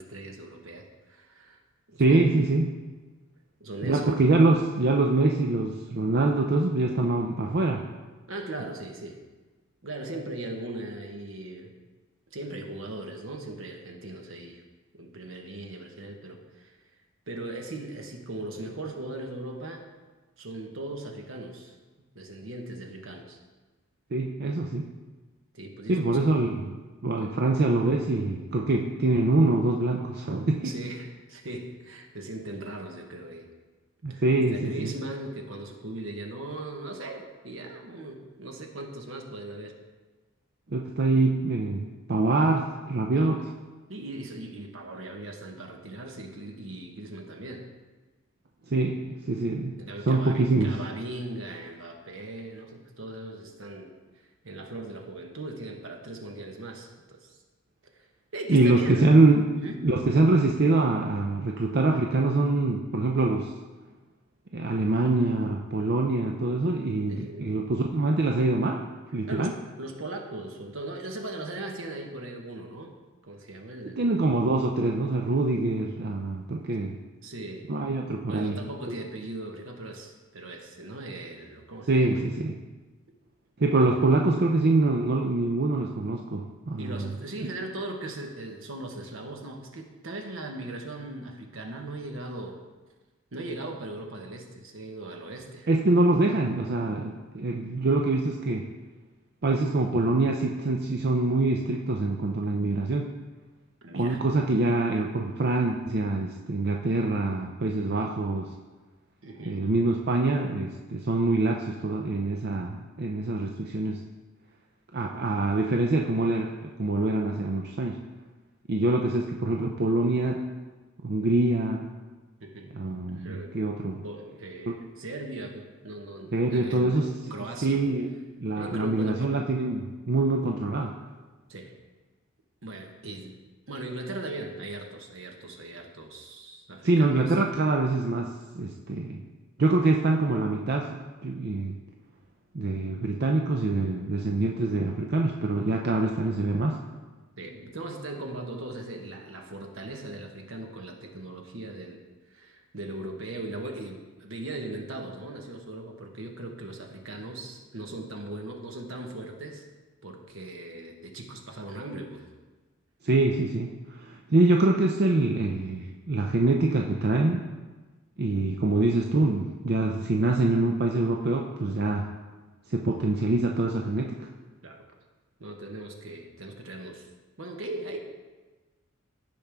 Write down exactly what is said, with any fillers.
estrellas europeas. Sí, sí, sí. Son Ya, eso. porque ya los, ya los Messi, los Ronaldo, todos esos ya están para afuera. Ah, claro, sí, sí. Claro, siempre hay alguna y siempre hay jugadores, ¿no? Siempre hay argentinos ahí en primera línea, brasileños, pero, pero así, así como los mejores jugadores de Europa son todos africanos, descendientes de africanos. Sí, eso sí. Sí, pues Sí, es por eso justo. el- lo- a Francia lo ves y creo que tienen uno o dos blancos. Sí, sí, se sienten raros, yo creo. ahí. Sí, Está sí, sí. Griezmann, que cuando se jubile ya no, no sé, y ya mm, no sé cuántos más pueden haber. Creo que está ahí eh, Pavard, Rabiot. Y, y, y, y Pavard ya, ya están para retirarse, y, y Griezmann también. Sí, sí, sí. En cambio, Son Camavi- poquísimos. Camavinga, Mbappé, no sé, pues todos ellos están en la flor de la juventud y tienen para tres mundiales más. Entonces, eh, Y está los que se bien. han, ¿Mm? los que se han resistido a, a reclutar africanos son, por ejemplo, los eh, Alemania, Polonia, todo eso, y, y pues últimamente les ha ido mal, A los, literal. los polacos, sobre todo, no, no sé, bueno, los alemanes tienen ahí por ahí alguno, ¿no? ¿Cómo se llama? El, Tienen el- como dos o tres, ¿no? O sea, Rudiger, ah, creo que no Sí. hay otro por Bueno, ahí. tampoco tiene apellido africano, pero es, pero es, ¿no? El, ¿cómo se Sí, llama? sí, sí. Sí, pero los polacos creo que sí, no, no- ninguno los conozco. Y los, Ah, sí, en general todo lo que es, eh, son los eslavos, no, es que tal vez la migración africana no ha llegado, no ha llegado para Europa del Este, se ha ido al oeste. es que no los dejan, o sea, eh, yo lo que he visto es que países como Polonia sí, son sí son muy estrictos en cuanto a la inmigración, con, Mira, cosa que ya eh, por Francia, este, Inglaterra, Países Bajos, ujú. el mismo España, este, son muy laxos todo- en esa, en esas restricciones, a, a diferencia de como, le- como lo eran hace muchos años. Y yo lo que sé es que, por ejemplo, Polonia, Hungría, ah, Eh, ¿qué otro? bo- eh, Serbia, no, no, Serbia, todo eso, eh, sí, Croacia. sí, la, En la Cro- bueno, migración la tienen muy, muy controlada. sí. Bueno, y, bueno, Inglaterra también, hay hartos, hay hartos, hay hartos Sí, no, africanos. Inglaterra cada vez es más, este, yo creo que están como la mitad y- de británicos y de descendientes de africanos, pero ya cada vez también se ve más. Sí, todos están comprando todos ese, la, la fortaleza del africano con la tecnología del, del europeo y, la, bu- y bien alimentados, ¿no? Nacidos en Europa, porque yo creo que los africanos no son tan buenos, no son tan fuertes, porque de chicos pasaron hambre, pues. Sí, sí, sí. Sí, yo creo que es el, el- la genética que traen y como dices tú, ya si nacen en un país europeo, pues ya se potencializa toda esa genética. Claro, pues. No tenemos que, tenemos que traernos. Bueno, ¿qué? Hay?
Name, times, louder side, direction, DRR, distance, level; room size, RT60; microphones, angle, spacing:
voice 1, 0.0-1.6 1.9-2.3 3.6-4.1 8.3-9.2 9.8-11.7 12.3-14.6 14.9-16.8 17.3-19.9 20.4-21.8 22.1-23.4 25.5-26.2 27.2-27.3 30.6-33.5 34.1-34.2 34.5-39.8 43.2-43.3 43.9-47.7 49.8-53.9 54.4-57.4 57.9-58.1 58.3-59.1 59.5-59.8 67.1-67.4 69.3-72.9 73.2-74.0 77.2-77.7 78.3-82.3 83.7-83.9 86.8-92.6 93.3-95.7 103.8-104.2 109.2-109.7 122.4-122.8 123.1-123.6 123.9-127.0 127.3-127.8 128.6-129.4 131.5-131.8 132.6-133.4 133.7-137.4 147.4-152.0 152.3-159.6 160.0-162.3 168.5-168.6 174.6-174.8 175.4-177.1 177.4-178.0, right 2 dB, 75° right, 3 dB, 1.3 m, -39 dB
voice 2, 2.0-2.7 3.8-7.8 24.1-24.8 25.9-26.8 27.0-30.7 34.0-34.9 40.7-43.4 48.7-49.8 50.1-50.7 58.5-59.4 59.8-63.5 64.5-68.8 69.1-69.5 74.0-77.0 77.7-78.6 81.9-82.6 83.6-87.1 87.4-87.5 95.7-98.6 99.4-103.1 103.9-108.5 109.4-114.0 114.9-118.0 118.7-120.4 121.0-121.9 122.7-124.0 124.7-124.8 126.3-127.1 127.6-128.1 128.4-130.9 136.8-138.3 138.5-139.2 139.6-141.8 142.5-146.8 163.0-163.7 163.9-167.4 168.2-172.1 172.7-174.3, right 2 dB, 50° right, 1 dB, 0.6 m, -25 dB
15.5 x 5.3 x 3.5 m, 1.3 s
head